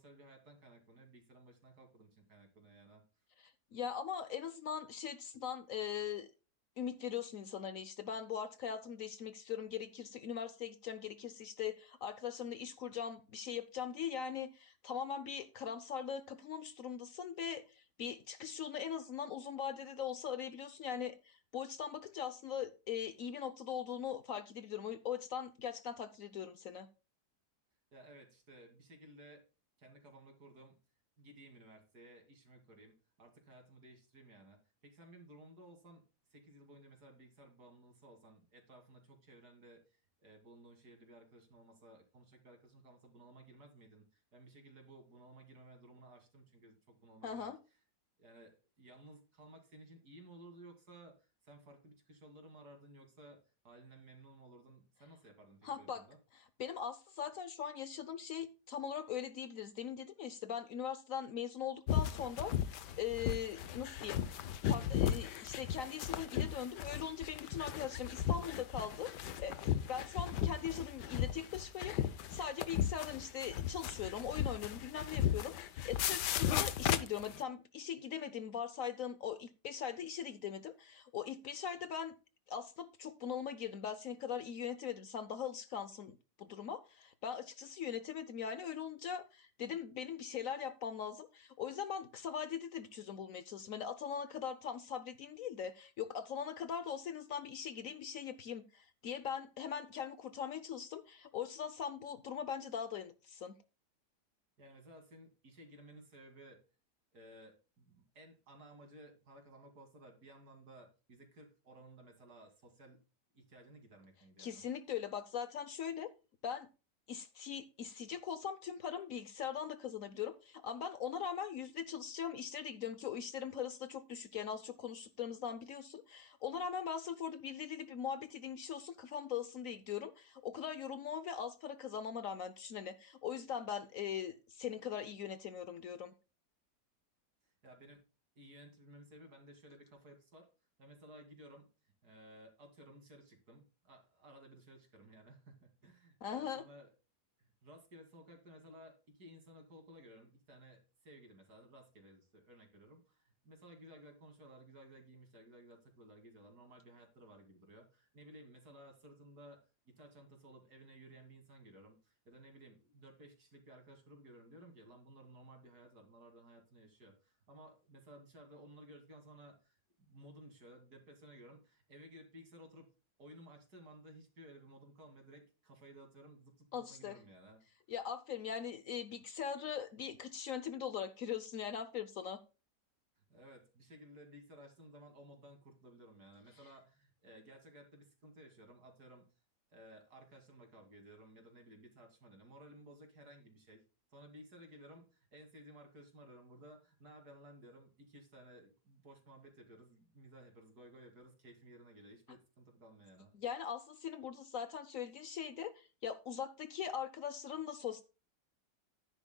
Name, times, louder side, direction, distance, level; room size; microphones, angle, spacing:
voice 1, 0.0-3.0 27.9-29.4 29.8-30.8 31.2-36.0 36.3-47.5 48.2-56.2 104.6-106.6 107.1-113.0 113.3-114.6 137.4-138.0 138.4-140.5 140.8-141.7 142.0-146.9 147.4-159.6 159.9-172.9 173.2-177.6 183.2-189.3 189.7-193.8 194.1-203.3, right 1 dB, 70° right, 2.9 m, -57 dB
voice 2, 3.4-6.3 6.8-26.9 47.2-47.6 55.6-56.0 56.6-82.2 82.5-103.6 114.4-116.1 116.4-116.7 117.1-136.1 146.2-146.6 176.7-177.2 177.9-182.4 203.3-208.0, left 8 dB, 60° left, 1.0 m, -41 dB
Woods - walking running pantning and falling, 61.9-77.4, left 10 dB, 85° left, 1.3 m, -35 dB
12.5 x 10.0 x 2.2 m
omnidirectional pair, 1.8 m